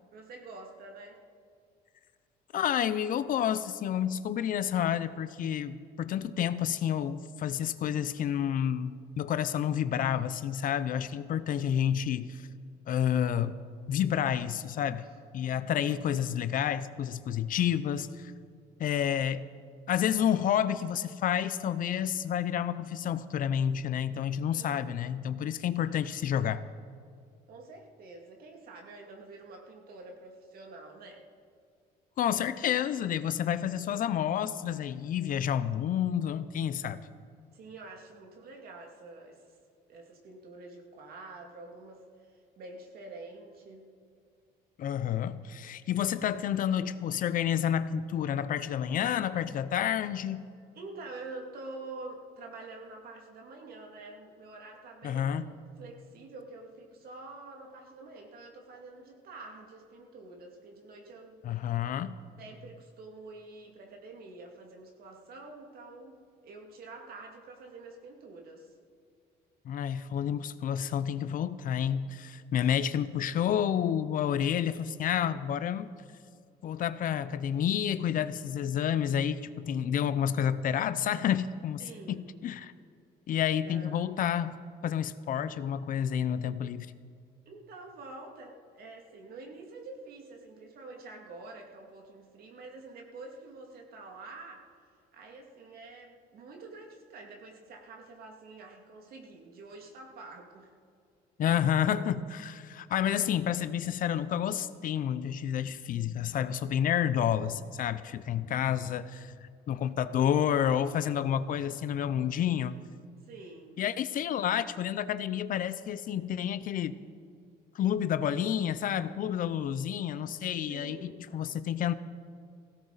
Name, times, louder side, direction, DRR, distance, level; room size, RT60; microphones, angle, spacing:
voice 1, 0.1-1.2 15.0-15.2 24.5-24.9 27.5-31.2 33.3-33.4 37.5-39.6 39.9-43.9 50.7-61.4 62.4-68.7 72.6-72.8 81.8-82.3 83.6-84.1 87.5-94.6 95.1-100.7 107.9-108.0 113.3-113.8 120.7-121.2, right 3 dB, 65° right, 2 dB, 2.4 m, -47 dB
voice 2, 2.5-12.4 12.9-13.6 13.9-15.0 15.3-18.3 18.8-19.5 19.9-26.6 32.2-37.0 44.8-50.5 55.0-55.5 61.4-62.2 69.7-75.9 76.6-81.8 82.1-82.7 83.3-84.5 84.8-86.9 101.4-109.3 109.7-112.8 113.8-116.9 117.7-121.9, left 9 dB, 55° left, 14 dB, 0.6 m, -29 dB
16.5 x 16.5 x 4.1 m, 2.3 s
cardioid pair, 110°, 17 cm